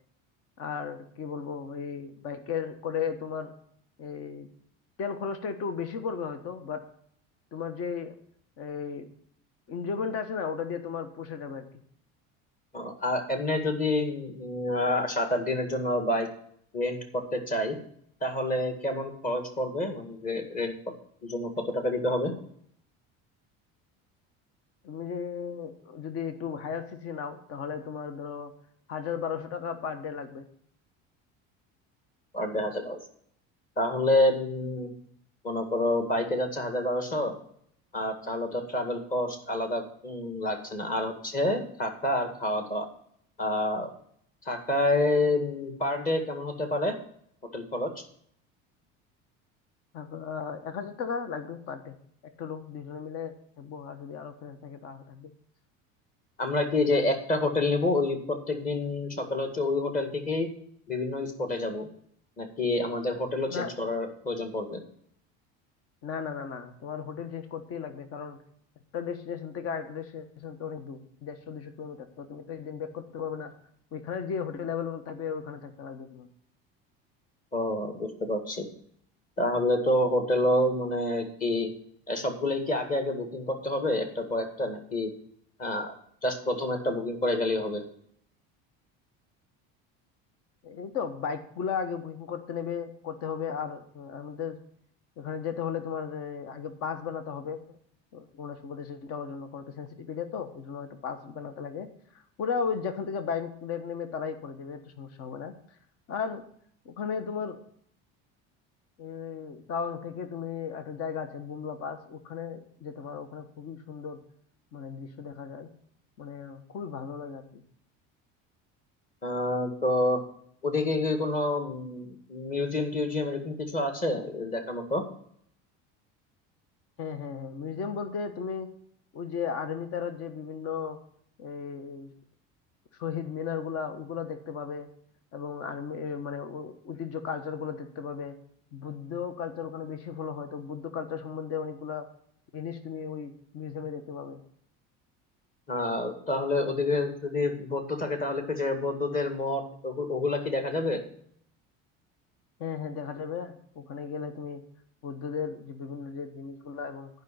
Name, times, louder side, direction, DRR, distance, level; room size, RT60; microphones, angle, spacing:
voice 1, 0.6-3.5 4.0-4.5 5.0-6.8 7.5-8.1 8.6-9.1 9.7-11.6 24.8-28.5 28.9-30.5 49.9-51.9 52.4-55.3 63.5-63.8 66.0-68.4 68.9-73.5 73.9-76.3 90.6-94.6 95.2-97.6 98.1-101.9 102.4-105.5 106.1-106.5 106.8-107.6 109.0-114.2 114.7-115.7 116.2-117.6 127.0-128.7 129.1-131.0 131.4-132.1 133.0-134.9 135.3-138.4 138.7-142.1 142.5-144.4 152.6-154.6 155.0-157.1, left 6 dB, 50° left, 9 dB, 1.3 m, -35 dB
voice 2, 12.7-16.3 16.7-17.8 18.2-20.7 21.2-22.3 32.3-33.0 33.8-34.9 35.4-37.3 37.9-42.9 43.4-43.9 44.4-47.0 47.5-47.9 56.4-60.5 60.9-61.9 62.4-64.8 77.5-78.7 79.4-81.7 82.1-85.1 85.6-85.9 86.2-87.8 119.2-120.2 120.6-125.0 145.7-151.0, left 2 dB, 25° left, 6 dB, 2.0 m, -28 dB
10.5 x 5.4 x 8.5 m, 0.64 s
cardioid pair, 135°, 30 cm